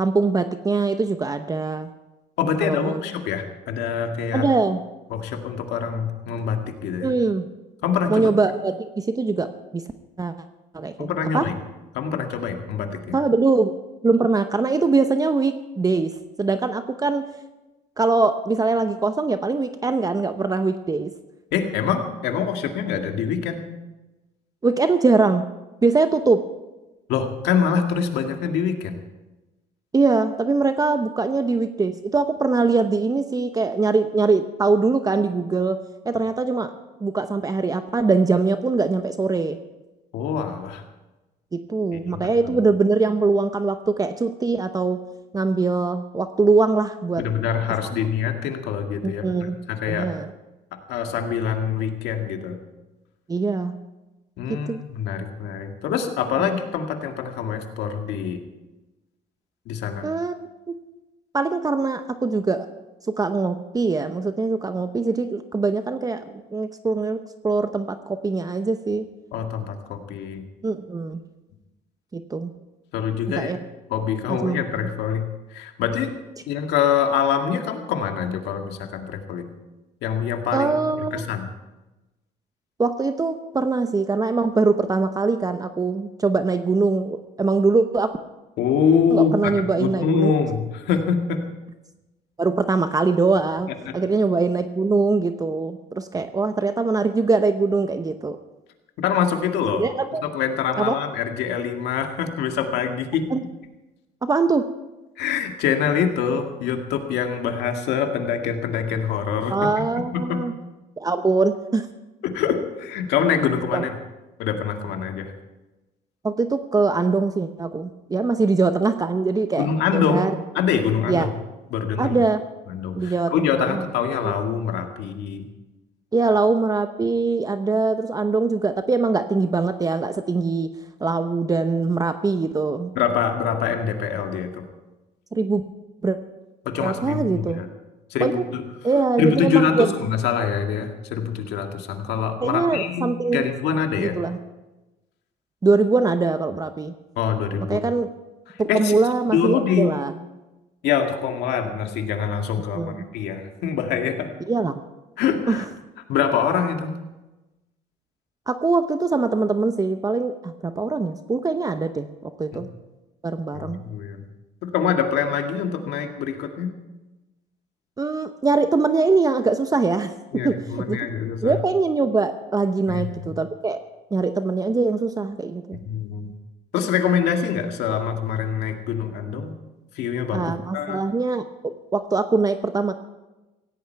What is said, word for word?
Kampung batiknya itu juga ada. Oh, berarti ada Kalau mau workshop ya? Ada kayak ada. workshop untuk orang membatik gitu ya? Hmm. Kamu pernah Mau coba? nyoba batik di situ juga bisa kayak Kamu gitu. pernah Apa? nyobain? Kamu pernah cobain membatiknya? Ah, belum, belum pernah. Karena itu biasanya weekdays. Sedangkan aku kan kalau misalnya lagi kosong ya paling weekend kan, nggak pernah weekdays. Eh, emang emang workshopnya nggak ada di weekend? Weekend jarang. Biasanya tutup. Loh, kan malah turis banyaknya di weekend. Iya, tapi mereka bukanya di weekdays. Itu aku pernah lihat di ini sih, kayak nyari-nyari tahu dulu kan di Google. Eh ternyata cuma buka sampai hari apa dan jamnya pun nggak nyampe sore. Oh, alah. Itu, Eh, makanya itu bener-bener yang meluangkan waktu kayak cuti atau ngambil waktu luang lah buat benar-benar ke harus sana. diniatin kalau gitu ya. Mm-mm, Bisa kayak bener. uh, sambilan weekend gitu. Iya, Hmm, gitu. menarik, menarik. Terus apalagi tempat yang pernah kamu eksplor di di sana? Hmm, paling karena aku juga suka ngopi ya, maksudnya suka ngopi, jadi kebanyakan kayak explore-explore tempat kopinya aja sih. Oh, tempat kopi. Mm-mm, gitu. Seru juga Nggak ya, ya hobi kamu ya macam-macam. traveling. Berarti yang ke alamnya kamu kemana aja kalau misalkan traveling? Yang yang paling Eh, berkesan? Waktu itu pernah sih, karena emang baru pertama kali kan aku coba naik gunung. Emang dulu aku nggak Oh, pernah anak nyobain naik gunung. gunung. Baru pertama kali doang. Akhirnya nyobain naik gunung gitu. Terus kayak, wah ternyata menarik juga naik gunung kayak gitu. Ntar masuk itu loh, Sebenarnya aku, masuk Lentera apa? Malam R J L lima besok pagi. Apaan tuh? Channel itu YouTube yang bahasa pendakian-pendakian horor. Ah, ya ampun. Kamu naik gunung kemana? Ya, Udah pernah kemana aja? waktu itu ke Andong sih aku. Ya masih di Jawa Tengah kan. Jadi kayak Gunung ya Andong, udah. ada ya Gunung Ya, Andong? Baru dengar ada Andong. di Jawa Aku Jawa Tengah tuh Tengah. taunya Lawu, Merapi. Iya, Lawu Merapi ada, terus Andong juga, tapi emang nggak tinggi banget ya, nggak setinggi Lawu dan Merapi gitu. Berapa berapa M D P L dia itu? Seribu Oh, cuma berapa seribu gitu. ya. Seribu, Pokoknya, iya, seribu jadi tujuh memang ratus buat kalau nggak salah ya dia, seribu tujuh ratusan. Kalau kayaknya Merapi something tiga ribuan ada ya? gitulah. Dua ribuan ada kalau Merapi. Oh, dua ribu. Makanya kan untuk Eh, pemula masih dulu di oke lah. ya untuk pemula benar sih jangan langsung ke Hmm. Merapi ya. Bahaya. Iyalah. Berapa orang itu? Aku waktu itu sama teman-teman sih, paling ah, berapa orang ya? sepuluh kayaknya ada deh waktu itu. Bareng-bareng. Terus kamu ada plan lagi untuk naik berikutnya? Hmm, nyari temennya ini yang agak susah ya. Nyari temennya agak susah. Gue pengen nyoba lagi naik gitu, tapi kayak nyari temennya aja yang susah kayak gitu. Terus rekomendasi nggak selama kemarin naik Gunung Andong? View-nya bagus Nah, nggak? masalahnya waktu aku naik pertama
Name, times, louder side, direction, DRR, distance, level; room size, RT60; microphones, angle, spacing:
voice 1, 0.0-1.9 2.6-3.0 4.3-4.8 7.0-7.5 8.1-9.8 10.2-10.3 10.7-11.1 11.3-11.5 13.1-13.8 14.0-17.3 18.0-21.1 24.6-25.5 25.8-26.4 29.9-35.8 36.0-36.7 37.0-39.6 41.5-45.0 45.3-47.2 49.0-49.6 49.9-50.3 53.3-53.8 54.5-54.8 60.0-60.4 60.7-60.8 61.3-62.7 63.1-69.1 70.6-71.2 72.1-72.5 73.3-73.6 74.3-74.6 80.5-81.3 82.8-88.2 89.1-90.3 92.4-98.4 99.8-100.2 100.8-100.9 103.3-103.4 104.2-104.7 109.5-110.5 111.0-111.9 113.7-113.8 116.2-119.7 119.9-120.3 121.1-121.3 122.0-122.4 122.9-123.8 126.1-130.7 131.0-132.9 135.3-135.6 136.0-136.2 136.8-137.6 138.2-138.3 138.8-139.9 142.4-143.5 144.0-144.4 145.6-146.9 147.7-148.1 148.6-150.2 152.7-153.1 154.5-154.8 155.5-155.6 158.5-162.7 163.2-163.8 168.0-171.0 171.4-173.8 174.1-175.8 180.3-183.0, right 3 dB, 20° right, 9 dB, 0.9 m, -22 dB
voice 2, 2.4-4.5 5.1-7.1 7.8-8.4 11.0-11.6 11.9-13.1 21.5-23.6 27.1-29.0 40.1-40.8 41.9-42.3 47.2-50.1 50.7-52.6 54.4-58.4 59.7-60.1 69.3-70.4 72.9-73.6 73.9-76.1 76.5-79.5 80.0-81.5 88.6-91.4 93.7-94.0 99.0-99.9 100.2-103.3 105.2-110.4 112.2-113.9 114.4-115.3 119.6-120.2 120.5-121.3 121.7-122.2 122.7-125.5 133.0-134.6 136.6-137.7 138.1-138.6 139.2-144.2 147.2-147.8 148.5-148.9 149.3-150.0 150.8-154.3 155.2-155.7 156.1-156.9 162.5-162.7 163.5-164.3 164.6-166.7 170.3-171.6 172.9-173.3 175.7-176.3 176.7-179.6 180.0-181.0, left 7 dB, 80° left, 5 dB, 2.1 m, -25 dB
17.5 x 16.5 x 4.6 m, 1.0 s
cardioid pair, 110°, 17 cm